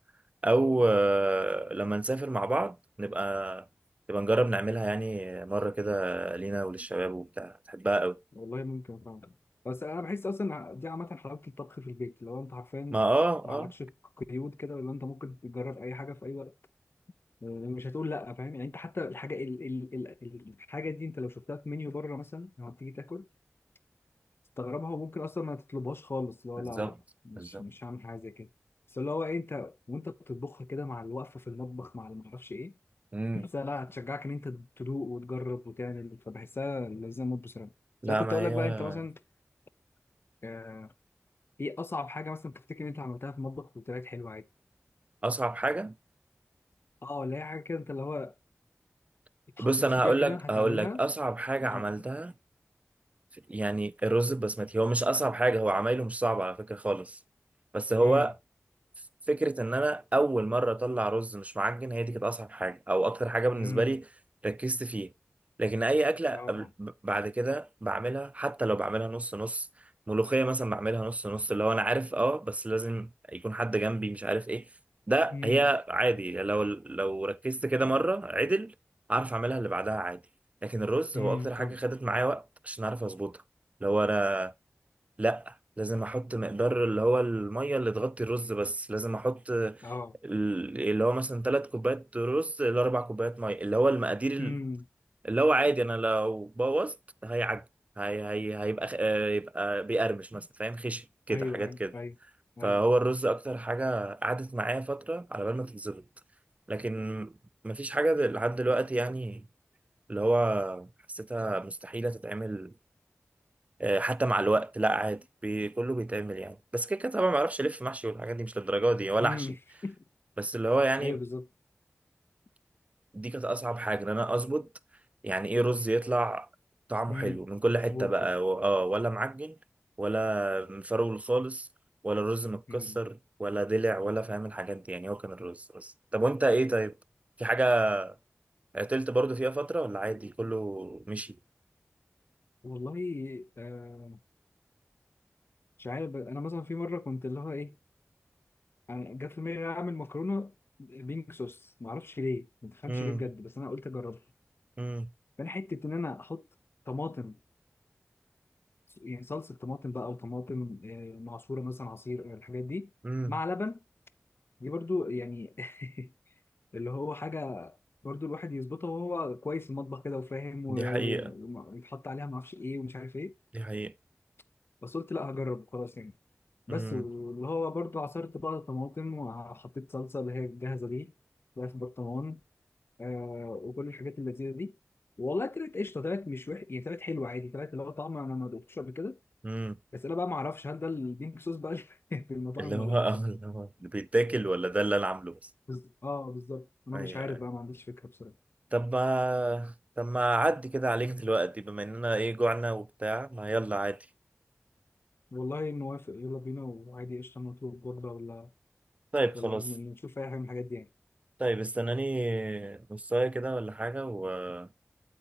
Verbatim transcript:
او آه، لما نسافر مع بعض نبقى نبقى نجرب نعملها يعني مرة كده لينا وللشباب وبتاع، تحبها قوي. والله ممكن فعلا. بس انا بحس اصلا دي عامه حلاوه الطبخ في البيت، لو انت ما عارفين اه ما اه. عادش قيود كده، ولا انت ممكن تجرب اي حاجه في اي وقت. مش هتقول لا، فاهم يعني؟ انت حتى الحاجه ال ال ال الحاجه دي انت لو شفتها في منيو بره مثلا لما تيجي تاكل تستغربها، وممكن اصلا ما تطلبهاش خالص. لا لا، بالظبط مش بالظبط. مش هعمل حاجه زي كده. بس اللي هو ايه، انت وانت بتطبخها كده مع الوقفه في المطبخ مع ما اعرفش ايه، امم. بحسها لا هتشجعك ان انت تدوق وتجرب وتعمل، فبحسها لذيذه موت بصراحه. بس انا لا كنت ما اقول لك بقى، انت هي. مثلا آه، ايه اصعب حاجه مثلا تفتكر ان انت عملتها في المطبخ وطلعت حلوه عادي؟ اصعب حاجة. اه، ولا هي حاجه كده انت اللي هو بص اتحطيت انا حاجه هقول كده لك هقول لك هتعملها اصعب حاجة اه. عملتها، يعني الرز البسمتي. هو مش اصعب حاجة، هو عمايله مش صعب على فكرة خالص. بس امم. هو فكرة إن أنا أول مرة أطلع رز مش معجن، هي دي كانت أصعب حاجة أو أكتر حاجة بالنسبة امم. لي ركزت فيه. لكن أي أكلة قبل اه. ب- بعد كده بعملها، حتى لو بعملها نص نص. ملوخية مثلا بعملها نص نص، اللي هو أنا عارف أه بس لازم يكون حد جنبي مش عارف إيه. ده امم. هي عادي، لو لو ركزت كده مرة عدل أعرف أعملها اللي بعدها عادي. لكن الرز هو امم. أكتر حاجة فاهم. خدت معايا وقت عشان أعرف أظبطها. اللي هو أنا لا، لازم احط مقدار اللي هو الميه اللي تغطي الرز، بس لازم احط اه. ال- اللي هو مثلا ثلاث كوبايات رز لاربع كوبايات ميه، اللي هو المقادير ال- امم. اللي هو عادي. انا لو بوظت هيعج هي هي هيبقى خ- آه، يبقى بيقرمش مثلا، فاهم؟ خشن كده، ايوه حاجات ايوه كده. ايوه ايوه. فهو الرز اكتر حاجه قعدت معايا فتره على بال ما تتظبط. لكن مفيش حاجه دل- لحد دلوقتي يعني اللي هو حسيتها مستحيله تتعمل. آه، حتى مع الوقت لا عادي، بي كله بيتعمل يعني. بس كده كده طبعا ما اعرفش الف محشي والحاجات دي، مش للدرجه دي ولا امم. احشي. بس اللي هو ايوه يعني بالظبط. دي كانت اصعب حاجه، ان انا اظبط يعني ايه رز يطلع طعمه حلو امم. من كل حته مظبوط كده. بقى، و- اه ولا معجن ولا مفرول خالص، ولا الرز امم. متكسر ولا دلع ولا فاهم الحاجات دي يعني. هو كان الرز بس. طب وانت ايه طيب؟ في حاجه عطلت برضو فيها فتره ولا عادي كله مشي؟ والله آه مش عارف. انا مثلا في مره كنت اللي هو ايه، انا جت في دماغي اعمل مكرونه بينك صوص، ما اعرفش ليه، ما تفهمش ليه امم. بجد، بس انا قلت اجربها. امم. فانا حته ان انا احط طماطم، يعني صلصه طماطم بقى، او طماطم آه، معصوره مثلا، عصير، آه، الحاجات دي امم. مع لبن، دي برضو يعني اللي هو حاجه برضو الواحد يظبطها وهو كويس في المطبخ كده وفاهم، دي حقيقه. و- ويتحط عليها ما اعرفش ايه ومش عارف ايه. دي حقيقه. بس قلت لا هجرب خلاص يعني. بس امم. واللي هو برضو عصرت بقى طماطم وحطيت صلصه اللي هي الجاهزه دي بقى في برطمان، آه وكل الحاجات اللذيذه دي. والله طلعت قشطه، طلعت مش وحش يعني، طلعت حلوه عادي، طلعت اللي هو طعم انا ما دقتوش قبل كده. امم. بس انا بقى ما اعرفش هل ده البينك صوص بقى اللي في اللي المطاعم هو ولا لا. اه اللي هو اللي بيتاكل ولا ده اللي انا عامله بس. بز- اه بالظبط، انا مش ايوه عارف ايوه. بقى، ما عنديش فكره بصراحه. طب ما طب ما اعدي كده عليك دلوقتي بما اننا ايه جوعنا وبتاع، ما يلا عادي. والله موافق، يلا بينا وعادي قشطه، نطلب وجبه ولا طيب ولا خلاص. نشوف اي حاجه من الحاجات دي يعني. طيب استناني نصاية كده ولا حاجة و...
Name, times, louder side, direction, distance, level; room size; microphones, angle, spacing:
voice 1, 0.4-3.7 4.1-8.2 12.9-13.7 26.8-26.9 27.4-27.6 33.1-33.4 38.0-38.9 45.2-45.9 49.6-52.3 53.5-57.2 57.7-58.3 59.3-64.0 64.4-65.1 65.6-69.7 70.1-74.7 75.1-78.7 79.1-80.2 80.6-83.3 83.8-84.5 85.2-89.8 90.2-94.6 95.2-97.0 97.2-97.6 98.0-101.9 102.6-106.0 106.7-107.3 107.6-109.4 110.1-112.7 113.8-119.5 120.4-121.2 123.1-124.7 125.2-126.5 126.9-129.5 130.0-131.7 132.0-136.9 137.4-138.1 138.7-141.4 152.9-153.2 154.8-155.1 163.0-163.3 170.7-171.3 173.5-173.9 176.7-177.0 189.4-189.8 192.6-195.4 196.9-197.3 198.7-204.0 209.1-209.7 211.4-214.7, right 2 dB, 30° right, 0.4 m, -29 dB
voice 2, 8.4-9.3 9.6-13.0 13.4-16.5 17.4-23.3 24.6-26.9 27.2-28.5 28.9-32.7 33.3-37.7 38.0-39.2 40.4-40.9 41.6-44.5 47.0-48.3 49.6-49.7 50.0-51.0 51.6-51.8 58.0-58.3 63.6-64.0 66.3-66.7 75.3-75.7 81.1-81.8 89.8-90.1 94.4-94.9 101.3-102.1 102.6-102.8 119.2-120.0 121.0-121.5 127.1-127.4 127.7-128.3 132.7-133.0 142.6-144.2 145.8-147.8 148.9-150.5 150.8-154.2 155.4-156.5 156.9-157.4 159.0-162.9 163.3-163.8 164.6-166.1 166.7-167.8 168.0-173.4 174.8-176.1 176.7-181.1 181.6-182.4 183.0-184.7 185.2-189.2 189.9-193.2 195.7-198.3 205.3-208.5 209.3-210.9, left 3 dB, 55° left, 0.6 m, -37 dB
8.6 x 8.2 x 2.7 m
wide cardioid pair, 65°, 5 cm